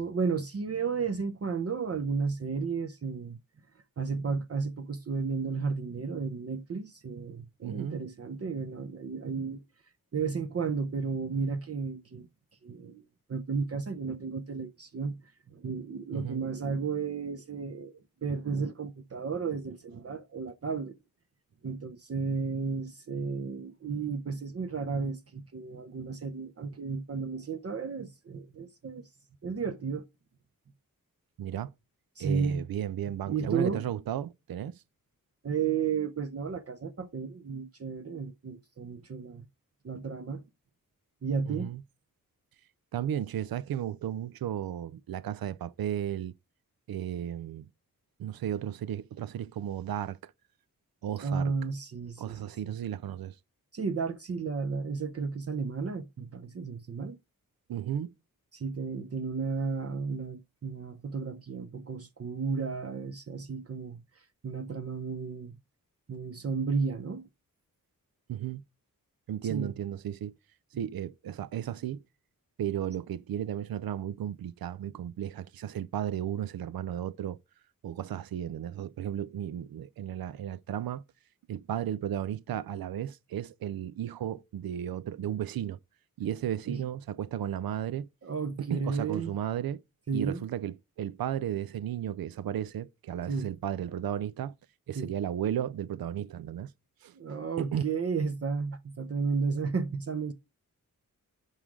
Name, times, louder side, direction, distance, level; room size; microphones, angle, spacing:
voice 1, 0.0-3.4 4.0-9.6 10.1-12.3 12.6-13.0 13.3-15.2 15.5-21.0 21.6-29.1 29.4-30.1 32.2-32.6 33.3-33.8 35.4-39.5 39.8-40.4 41.2-41.7 51.2-52.5 53.7-57.2 58.5-65.6 66.1-67.3 69.5-69.7 86.7-86.8 88.2-89.3 90.1-90.4 93.3-93.5 94.9-95.1 97.1-100.3, right 5 dB, 45° right, 0.6 m, -33 dB
voice 2, 7.6-8.0 16.1-16.4 31.4-31.7 32.2-34.8 41.4-41.8 42.9-46.3 46.9-47.7 48.2-50.3 51.0-51.5 52.2-53.4 57.7-58.1 68.3-68.6 69.3-70.3 70.8-72.0 72.6-77.4 77.8-81.0 81.5-85.8 86.2-88.1 88.6-89.8 90.1-94.5 94.9-96.7 97.0-97.1 97.6-97.8, right 10 dB, 85° right, 0.5 m, -34 dB
5.5 x 4.9 x 6.1 m
wide cardioid pair, 80°, 35 cm